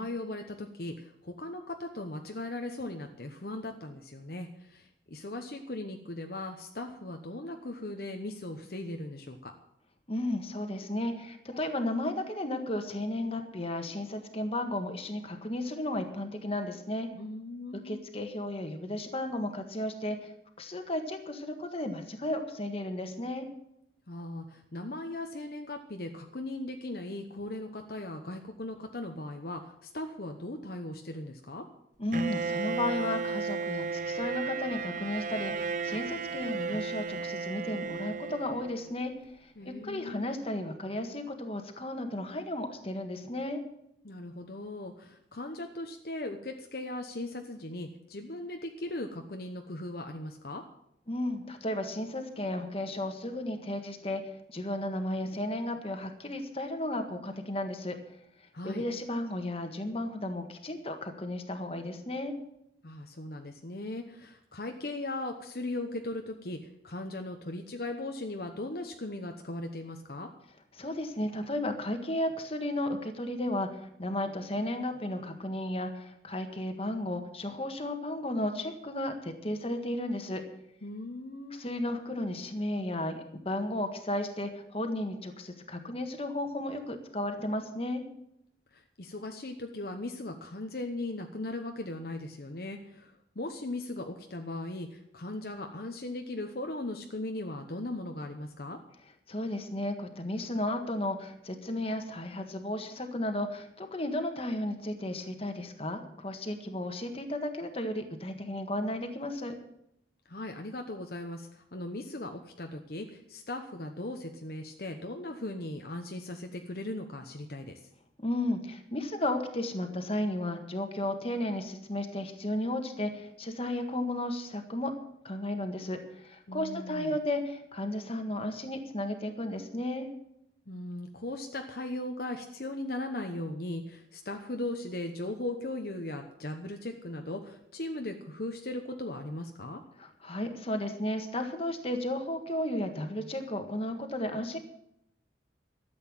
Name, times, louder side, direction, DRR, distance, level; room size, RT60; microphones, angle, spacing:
voice 1, 0.0-9.5 17.1-18.0 24.1-31.6 39.6-40.3 44.0-50.6 58.5-58.8 62.8-70.3 80.8-81.6 88.7-98.8 110.3-117.8 126.5-127.2 130.7-139.8, left 1 dB, 55° left, 4 dB, 1.0 m, -38 dB
voice 2, 10.1-17.1 17.7-20.3 20.6-23.5 32.0-39.1 39.4-43.6 51.1-58.0 58.6-62.3 70.7-73.7 74.0-80.4 81.5-88.0 99.3-109.5 118.2-124.9 125.2-130.1 140.0-144.6, left 1 dB, 30° left, 6 dB, 1.6 m, -34 dB
Bowed string instrument, 32.1-39.1, right 4 dB, 45° right, 0.6 m, -34 dB
13.0 x 8.1 x 8.9 m, 0.78 s
head